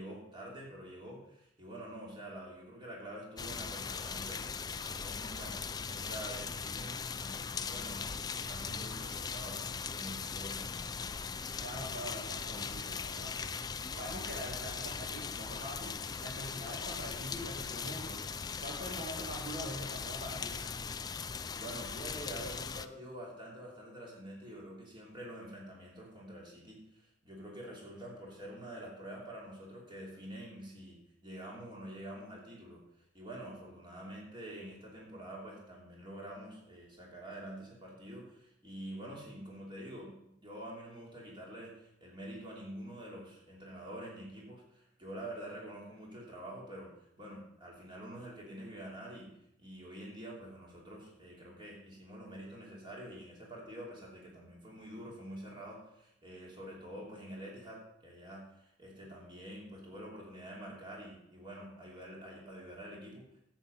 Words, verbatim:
Llegó tarde, pero llegó. Y bueno, no, o sea, la, yo creo que la clave estuvo en la Bueno, sí, es un partido bastante, bastante trascendente. Yo creo que siempre los enfrentamientos contra el City, yo creo que resultan por ser una de las pruebas para nosotros que definen si llegamos o no llegamos al título. Y bueno, afortunadamente en esta temporada pues también logramos eh, sacar adelante ese partido. Y bueno, sí, como te digo, yo a mí no me gusta quitarle el mérito a ninguno de los entrenadores ni equipos. Yo la verdad reconozco mucho el trabajo, pero bueno, al final uno es el que tiene que ganar y, y hoy en día pues nosotros eh, creo que hicimos los méritos necesarios y en ese partido, a pesar de que también fue muy duro, fue muy cerrado, eh, sobre todo pues en el Etihad, que allá este, también pues tuve la oportunidad de marcar y, y bueno, ayudar, ayudar al equipo.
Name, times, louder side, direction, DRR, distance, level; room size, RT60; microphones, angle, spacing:
voice 1, 0.0-10.8 21.6-32.8 33.1-40.1 40.4-46.9 47.2-49.3 49.6-63.4, right 1 dB, 25° right, -3 dB, 3.0 m, -47 dB
sound 1, 3.4-22.9, left 5 dB, 20° left, 0.3 m, -39 dB
voice 2, 11.6-13.3 14.0-18.2 18.6-20.6, equal, 45° right, -4 dB, 2.4 m, -43 dB
11.0 x 8.4 x 5.4 m, 0.80 s
head